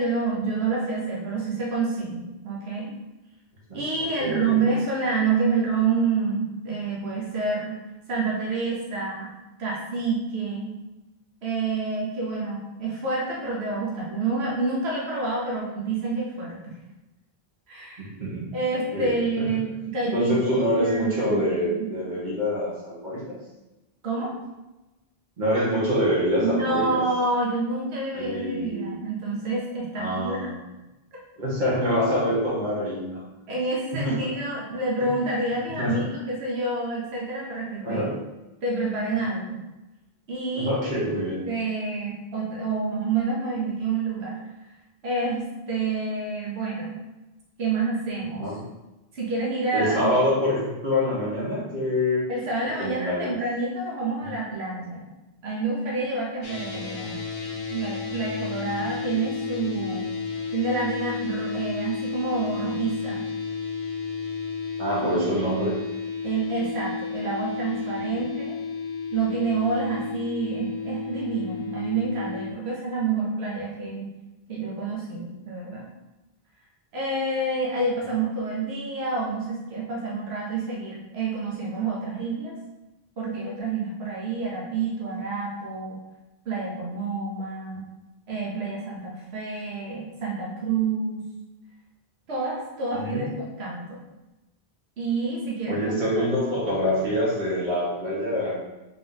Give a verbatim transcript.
Yo no, yo no la sé hacer, pero sí sé con sí, ¿ok? Exacto, Y ok. el ron venezolano, que es el ron, eh, puede ser Santa Teresa, Cacique, eh, que bueno, es fuerte, pero te va a gustar. Nunca, nunca lo he probado, pero dicen que es fuerte. Ok. Este, No sé, Cayenne tú no eres Cooler, mucho de, de bebidas alcohólicas. ¿cómo? No eres mucho de bebidas alcohólicas. No, yo nunca he bebido en mi vida, Y entonces está fuera. ah, o sea, me vas a ver tomar ahí, ¿no? En ese sentido, le preguntaría a mis amigos, qué sé yo, etcétera, para que te, Ajá. te preparen algo. Y Ok, muy bien. este, o, o más o menos nos indiquen un lugar. Este, bueno, ¿qué más hacemos? Ajá. Si quieres ir El a, sábado, por ejemplo, en la mañana, ¿qué, el sábado en la qué me mañana planeas? tempranito nos vamos a la playa. A mí me gustaría llevarte a Playa Colorada. La Playa Colorada tiene su, tiene la arena eh, así como rojiza. Ah, por eso el nombre. El- exacto, el agua es transparente, no tiene olas así, es, es divino. A mí me encanta, yo creo que esa es la mejor playa que, que yo he conocido, de verdad. Eh, allí pasamos todo el día, o no sé si quieres pasar un rato y seguir eh, conociendo las otras islas, porque hay otras islas por ahí, Arapito, Arapo, Playa Conoma, eh, Playa Santa Fe, Santa Cruz, todas, todas tienen Ujú. su encanto. Y si quieres Oye, estoy pasar, viendo fotografías de la playa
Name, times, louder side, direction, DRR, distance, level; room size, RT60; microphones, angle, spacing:
voice 1, 0.0-2.9 3.7-7.8 8.1-9.3 9.6-10.7 11.4-16.7 17.7-18.1 18.5-21.9 24.0-24.4 26.4-30.4 33.5-38.1 38.6-39.6 40.3-41.1 41.5-44.7 45.0-46.9 47.6-48.5 49.1-50.1 52.3-55.0 55.4-57.2 57.7-60.1 60.5-63.2 65.0-65.4 66.2-68.5 69.1-74.1 74.5-75.8 76.9-82.6 83.2-86.0 86.5-87.9 88.3-91.2 92.3-94.0 95.0-96.2, right 3 dB, 85° right, -4 dB, 1.1 m, -28 dB
voice 2, 4.2-4.6 18.0-18.5 18.9-19.0 20.1-23.4 25.4-27.0 28.1-29.0 29.9-30.6 31.4-33.2 33.9-34.3 35.0-35.1 35.8-36.0 37.8-38.2 40.5-41.4 48.3-48.6 49.7-52.2 52.8-53.3 54.2-54.4 64.8-65.8 68.1-68.2 92.9-93.2 95.7-98.6, equal, 50° right, -6 dB, 1.4 m, -26 dB
sound 1, 56.4-72.5, left 5 dB, 40° left, 0.7 m, -32 dB
3.7 x 2.9 x 3.8 m, 1.0 s
omnidirectional pair, 1.0 m